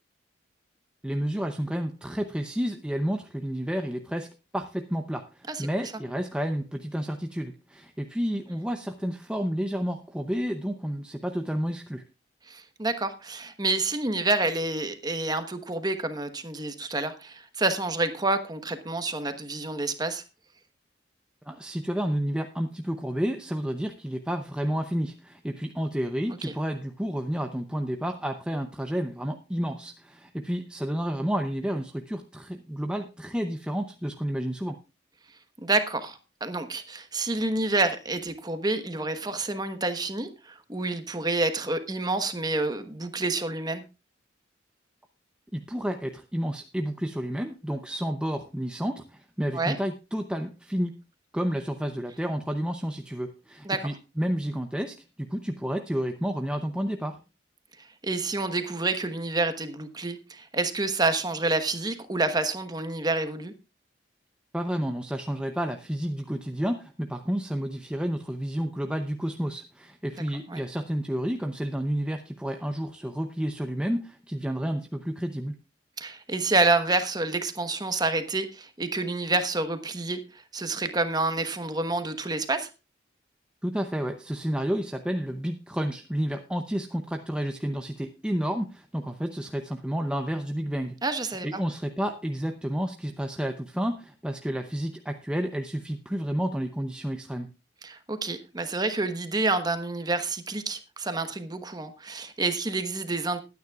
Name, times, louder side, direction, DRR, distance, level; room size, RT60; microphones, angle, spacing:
voice 1, 1.0-12.0 21.5-34.8 45.5-51.0 51.3-57.2 64.5-75.6 83.6-91.0 91.4-97.5, equal, 5° right, 5 dB, 0.6 m, -30 dB
voice 2, 12.5-20.2 26.4-26.5 35.6-43.8 49.5-49.8 53.6-53.8 58.0-63.5 70.5-70.6 76.0-82.7 91.0-91.6 97.8-103.4, right 2 dB, 20° right, 9 dB, 1.1 m, -28 dB
21.0 x 9.5 x 2.4 m, 0.27 s
head